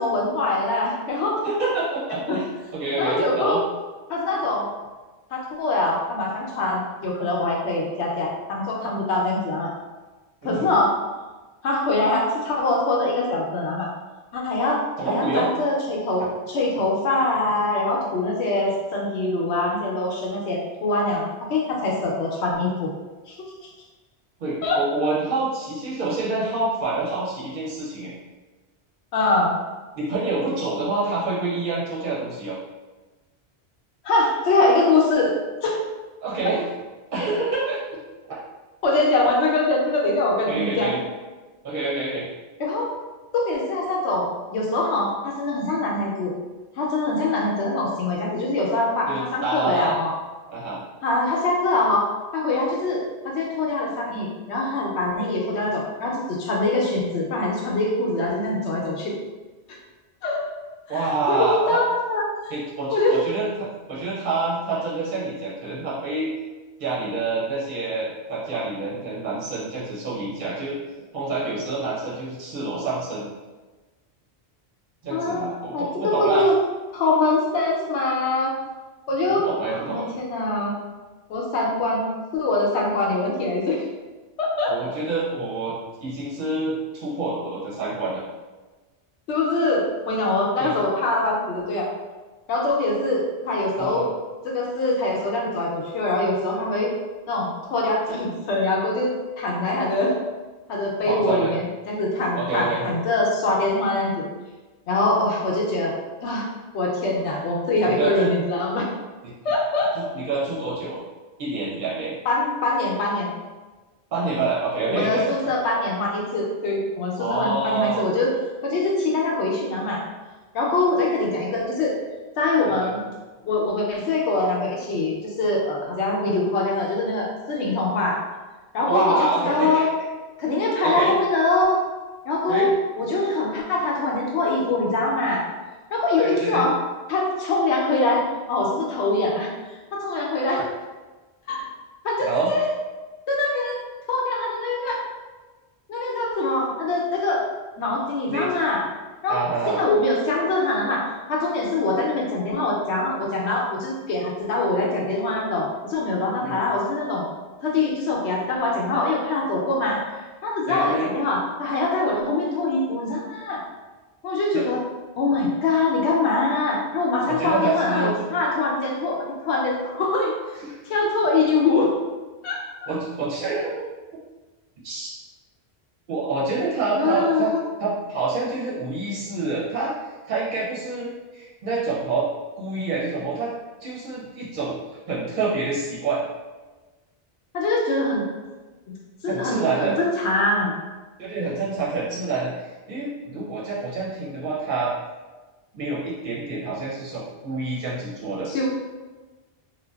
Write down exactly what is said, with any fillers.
文化来的，然后 OK 然后 OK，然后就过后他是那种他吐了，他马上穿，有可能我还可以假假当做看不到这样子啊。可是嗯哦，他回来还是差不多拖着一个小时了嘛，他还要怎还要么贵哦？站着吹头吹头发啊，然后涂那些身体乳啊、那些 lotion 那些，涂完了，OK，他才舍得穿衣服。对，我我很好奇，其实我现在好反而好奇一件事情，诶，啊，你朋友不走的话，他会不会一样做这样的东西哦哈，这个还有一个故事，？OK 我先讲完这个先，这个等一下我跟可以可以可以你讲。，OK OK OK，然后重点是那种有时候哈，他真的很像男孩子，他真的很像男孩子那种行为这样子，就是有时候他他就是上课回来打哈，啊哈，他他下课了哈，他回来就是他就脱掉他的上衣，然后他把内衣也脱掉那种，然后就只穿着一个裙子，不然还是穿着一个裤子，然后就那样走来走去。我就听到哇，诶，我我就我觉得他，我觉得他他真的像你讲，可能他被家里的那些他家里人可能男生这样子受影响，就通常有时候男生就是赤裸上身这啊，样子嘛，我不哎这不懂啦，个不是 common sense 吗？我就不懂哎，不啊，懂。天哪，我的三观是我的三观有问题还是？我觉得我已经是突破了我的三观了。是不是？我跟你讲，我那个时候对，怕到半死，对啊。然后重点是，他有时候哦，这个是他有时候这样走来走去，然后有时候他会那种脱掉整身，然后就躺在他的他的被窝里床上面这样子躺，OK 躺 OK，躺着刷电话这样子。然后哇，我就觉得啊，我的天哪，我这里还有一个人，你跟他出你知道吗？你住你跟他住多久？一年两年？半半年半年，半年半了？OK 我的 OK，宿舍半年换一次，对，我的宿舍半半年换一次，我哦，就我就是期待他回去了嘛。然后过后我再跟你讲一个，就是在我们对我我每每次会跟我两个一起，就是呃好像 video call 这样的，就是那个视频通话。然后过后你就哇知道哦，肯定会拍到后面，OK，的哦。然后过后对我就很怕他突然间脱衣服，你知道吗？然后有一次对对对，哦，他冲凉回来，哦，我是不是头痒啊？他冲凉回来，他就直接然后在那边脱掉他的那个那个叫什么？那个那个毛巾，你知道吗？内裤然后幸好啊，我没有向着他的嘛，他重点是我在那边讲电话，我讲我讲到我就是给他知道我在讲电话那种，可是我没有帮到他啦，我是那种特地就是我给他知道我要讲话，因为我怕他走过嘛，他只知道我在讲电对对，话，他还要在我的后面脱衣服，你知道吗？然后我就觉得 Oh my God，你干嘛啊？然后我马上我觉得他是，挂电话，因为我怕突然间脱突然间脱跳脱衣服。我我觉得我我觉得他他他嗯，他好像就是无意识的，他他应该不是那种哦故意还是什么，他就是一种很特别的习惯，他就是觉得很是很自很很正然的。常。对对，很正常，很自然的。因为如果这样我这样听的话，他没有一点点好像是说故意这样子做的。就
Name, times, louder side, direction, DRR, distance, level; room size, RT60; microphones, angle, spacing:
voice 1, 0.0-1.4 2.3-2.4 3.0-3.6 4.1-4.7 5.3-9.7 10.4-10.9 11.6-13.9 14.3-22.9 23.3-23.4 23.6-23.7 24.6-24.8 29.1-29.6 34.0-35.3 35.6-35.8 38.8-40.9 42.6-42.9 43.3-46.3 46.8-50.1 51.0-59.1 60.2-60.4 60.9-62.5 62.9-63.2 75.1-76.6 76.9-78.5 79.1-80.7 81.3-83.8 84.4-84.7 89.3-91.9 92.5-94.1 94.4-96.9 97.3-100.1 100.7-104.2 104.9-105.9 106.2-106.5 106.7-108.8 109.4-109.9 112.2-113.3 114.9-118.3 118.6-120.0 120.5-121.9 122.4-123.0 123.4-128.2 128.7-129.9 130.4-131.8 132.3-132.7 133.0-135.4 135.9-136.8 137.1-140.6 141.5-141.7 142.0-142.6 143.3-143.8 144.1-145.0 145.9-147.4 147.8-148.8 149.2-157.3 157.6-160.0 160.4-163.6 164.2-164.8 165.1-170.6 170.8-171.9 172.4-172.6 176.9-177.6 187.5-188.2 189.2-190.8 198.5-198.7, left 2 dB, 85° left, -2 dB, 0.9 m, -23 dB
voice 2, 1.4-2.4 2.7-3.6 10.4-10.7 15.0-15.5 24.4-28.1 29.9-32.6 36.2-36.6 37.1-37.8 38.3-38.4 40.5-41.0 41.6-42.3 49.1-50.0 50.5-50.8 60.9-61.8 62.5-66.3 66.8-70.8 71.1-73.3 75.0-76.5 79.4-80.1 84.7-88.2 90.6-90.7 93.8-94.0 101.1-101.5 102.4-102.8 108.0-108.4 109.2-109.3 110.0-111.0 111.4-112.1 114.1-115.4 117.2-118.0 122.6-122.9 128.9-129.9 130.8-131.1 132.5-132.7 136.2-136.6 142.2-142.5 148.3-148.6 149.3-149.8 156.4-156.6 160.7-161.1 164.5-164.7 167.3-168.1 170.6-170.8 171.3-171.4 172.9-173.9 174.8-175.1 176.1-177.5 177.8-179.9 180.2-182.3 182.5-183.5 183.8-184.8 185.1-186.2 189.3-190.0 191.2-194.9 195.7-198.5, right 3 dB, 55° right, -6 dB, 0.7 m, -27 dB
2.5 x 2.2 x 2.2 m, 1.2 s
omnidirectional pair, 1.1 m